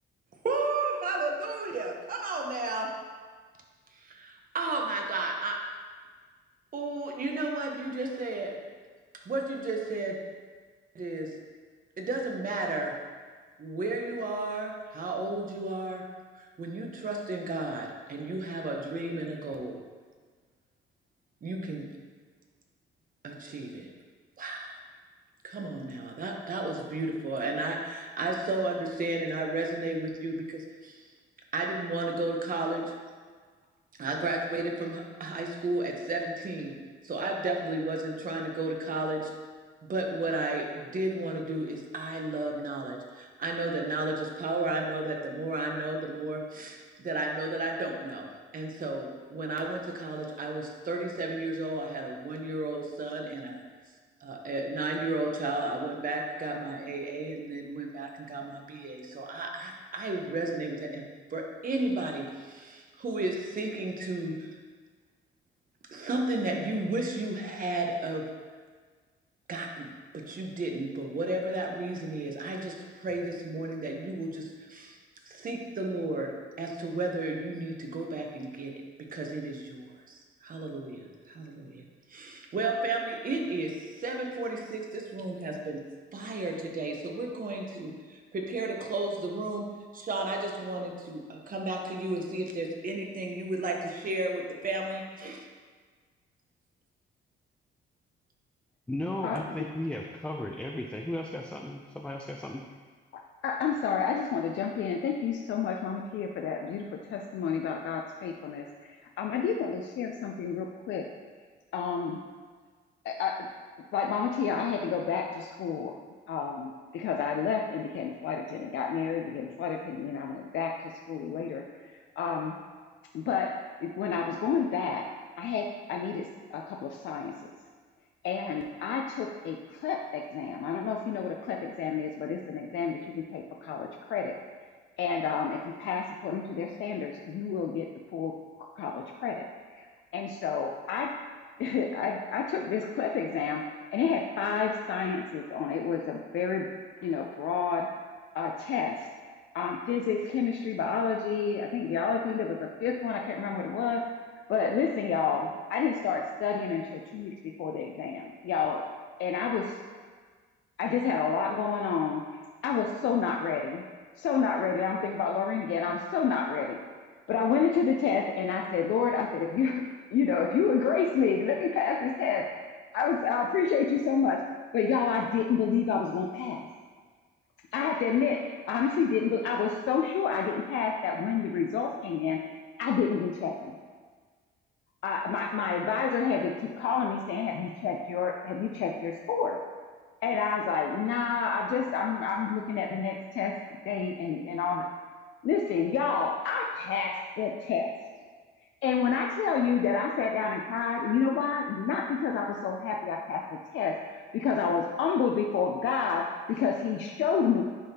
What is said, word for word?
Woo, hallelujah. Come on now. Oh my God. I, oh, you know what you just said? What you just said is, it doesn't matter where you are, how old you are, when you trust in God and you have a dream and a goal, you can achieve it. Wow. Come on now. That, that was beautiful. And I, I so understand and I resonate with you because I didn't want to go to college. I graduated from high school at seventeen. So I definitely wasn't trying to go to college. But what I did want to do is I love knowledge. I know that knowledge is power. I know that the more I know, the more that I know that I don't know. And so when I went to college, I was thirty-seven years old. I had a one-year-old son and a, uh, a nine-year-old child. I went back, got my A A, and then went back and got my B A. So I, I, I resonate with that. And for anybody who is seeking to something that you wish you had of gotten, but you didn't, for whatever that reason is, I just pray this morning that you will just seek the Lord as to whether you need to go back and get it, because it is yours. Hallelujah. Hallelujah. Well, family, it is seven forty-six. This room has been fire today, so we're going to prepare to close the room. Sean, I just wanted to uh, come back to you and see if there's anything you would like to share with the family. No, I think we have covered everything. Who else got something? Somebody else got something? I, I'm sorry, I just want to jump in. Thank you so much, Mama Kia, for that beautiful testimony about God's faithfulness. Um, I did want to share something real quick. Um, I, like Mama Tia, I had to go back to school um, because I left and became a flight attendant, got married, became a flight attendant, and I went back to school later. Um, but when I was going back, I had I needed a couple of sciences. And I took a C L E P exam. I don't know if you know what a C L E P exam is, but it's an exam that you can take for college credit. And um, if you pass according to their standards, you will get the full college credit. And so I, I, I took this C L E P exam, and it had five sciences on it. It was a very, you know, broad uh, test. Um, physics, chemistry, biology, I think geology. There was a fifth one, I can't remember what it was. But listen, y'all, I didn't start studying until two weeks before the exam, y'all. And I was, I just had a lot going on. I was so not ready, so not ready. I'm thinking about Lorraine again. I'm so not ready. But I went into the test and I said, Lord, I said, if you, you know, if you would grace me, let me pass this test. I was, I appreciate you so much. But y'all, I didn't believe I was going to pass. I have to admit, honestly, didn't. Believe, I was so sure I didn't pass that when the results came in, I didn't even check them. Uh, my, my advisor had to keep calling me saying, have you checked your, have you checked your score? And I was like, nah, I just, I'm, I'm looking at the next test date and, and all that. Listen, y'all, I passed the test. And when I tell you that I sat down and cried, you know why? Not because I was so happy I passed the test, because I was humbled before God, because he showed me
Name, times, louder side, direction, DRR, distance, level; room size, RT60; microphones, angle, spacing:
voice 1, 0.4-3.0 3.9-5.6 6.7-8.6 9.2-10.2 10.9-11.4 12.0-13.0 13.6-16.0 16.3-19.8 21.4-21.9 23.2-23.9 24.4-24.8 25.4-31.1 31.5-33.0 34.0-36.8 37.0-39.3 39.9-48.3 48.5-53.6 54.2-61.0 61.3-64.6 65.9-68.3 69.5-75.0 75.3-78.8 79.1-81.8 82.1-85.8 86.1-95.4 99.3-99.4, right 2 dB, 45° right, 2 dB, 1.0 m, -33 dB
voice 2, 98.9-102.6, left 1 dB, 5° left, 1 dB, 0.4 m, -35 dB
voice 3, 103.1-111.1 111.7-112.2 113.0-113.5 113.9-115.9 116.3-120.7 121.1-121.6 122.2-122.5 123.1-125.1 125.4-127.3 128.2-134.3 135.0-138.3 138.8-139.4 139.7-139.8 140.1-141.1 141.6-143.6 143.9-146.7 147.0-147.9 148.3-149.1 149.5-154.0 154.5-158.8 159.2-159.7 160.8-162.2 162.6-163.8 164.2-166.8 167.3-169.8 170.1-172.6 172.9-174.4 174.7-176.6 177.7-182.4 182.8-183.7 185.0-189.6 190.2-193.5 193.9-194.9 195.4-197.9 198.8-203.4 203.7-207.6, left 6 dB, 70° left, 2 dB, 0.5 m, -29 dB
9.8 x 3.5 x 2.8 m, 1.5 s
cardioid pair, 90°, 20 cm